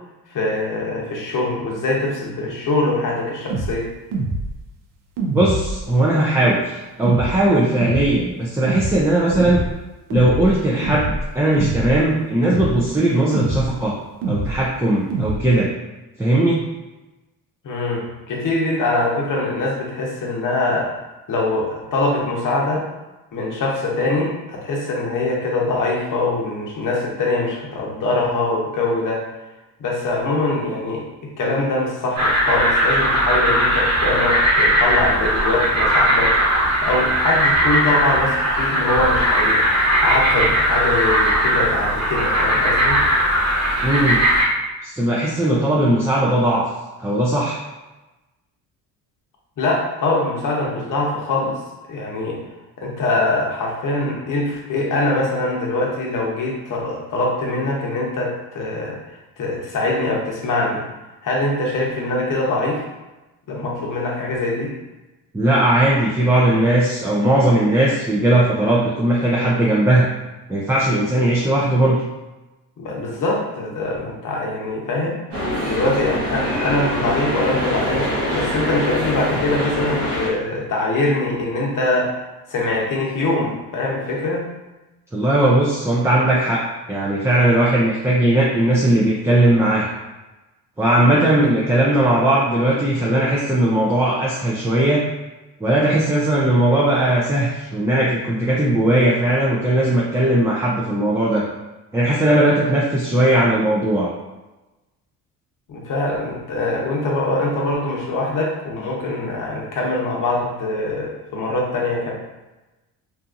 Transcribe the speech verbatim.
في في الشغل، وازاي تفصل بين الشغل وحياتك الشخصية؟ بص، هو انا هحاول او بحاول فعليا، بس بحس ان انا مثلا لو قلت لحد انا مش تمام، الناس بتبص لي بنظره شفقه او تحكم او كده. فاهمني؟ مم. كتير جدا على فكرة من الناس بتحس انها لو طلبت مساعدة من شخص تاني هتحس ان هي كده ضعيفة، وان الناس التانية مش هتقدرها والجو ده. بس عموما يعني الكلام ده مش صح خالص. لازم تحاول ان انت فعلا تطلع اللي جواك لصاحبك او حد تكون طبعا واثق فيه ان هو مش هيعطل في حاجة زي كده بعد كده. فاهم قصدي؟ امم بس بحس ان طلب المساعده ده ضعف، هو ده صح؟ لا طبعا المساعدة مش ضعف خالص يعني. انت حرفيا ايه الف... إيه انا مثلا دلوقتي لو جيت طل- طلبت منك ان انت ت... ت... تساعدني او تسمعني، هل انت شايف ان انا كده ضعيف لما اطلب منك حاجة زي دي؟ لا عادي، في بعض الناس او معظم الناس بيجي لها فترات بتكون محتاجه حد جنبها. ما ينفعش الانسان يعيش لوحده برضه. ب- بالظبط. ده ما انت ع- يعني فاهم. دلوقتي انا انا مش ضعيف ولا انت ضعيف، بس انت مش هتيجي بعد كده مثلا ت- تعايرني ان انت سمعتني في يوم. فاهم الفكرة؟ والله هو بص، هو انت عندك حق، يعني فعلا الواحد محتاج ينقي الناس اللي بيتكلم معاها. وعامة كلامنا مع بعض دلوقتي خلاني احس ان الموضوع اسهل شوية، ولا احس مثلا ان الموضوع بقى سهل، وان انا ك- كنت كاتب جوايا فعلا وكان لازم اتكلم مع حد في الموضوع ده. يعني حاسس ان انا بدات اتنفس شويه عن الموضوع. فعلا انت، وانت بقى انت برضو مش لوحدك، وممكن نكمل مع بعض في مرات تانية كمان.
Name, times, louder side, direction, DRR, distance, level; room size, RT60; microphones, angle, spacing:
voice 1, 0.3-3.9 17.6-20.9 21.3-22.9 23.3-29.2 29.8-36.5 36.8-43.0 49.6-51.6 51.9-52.4 52.8-58.9 59.4-60.8 61.2-62.8 63.5-64.7 72.8-75.2 75.6-82.2 82.5-84.5 91.3-91.5 105.7-112.1, left 2 dB, 45° left, -2 dB, 0.9 m, -23 dB
Monotron Drums, 3.5-3.7 4.1-4.5 5.2-5.9 7.0-7.4 7.8-8.1 8.7-9.0 9.3-9.7 10.1-10.5 10.8-11.3 11.5-12.0 12.4-12.8 13.3-13.7 14.2-14.6 15.1-15.4, right 2 dB, 65° right, 0.6 m, -24 dB
voice 2, 5.3-9.6 10.1-14.0 14.3-15.7 16.2-16.6 43.8-44.2 44.8-46.7 47.0-47.6 65.3-70.1 70.5-72.0 85.1-86.6 86.9-89.9 90.8-95.0 95.6-101.5 101.9-104.1, right 1 dB, 5° right, -5 dB, 0.4 m, -18 dB
sound 1, 32.2-44.4, equal, 35° right, 1.1 m, -18 dB
sound 2, 75.3-80.3, equal, 85° right, 1.0 m, -24 dB
2.7 x 2.4 x 2.4 m, 1.1 s
supercardioid pair, 70°, 42 cm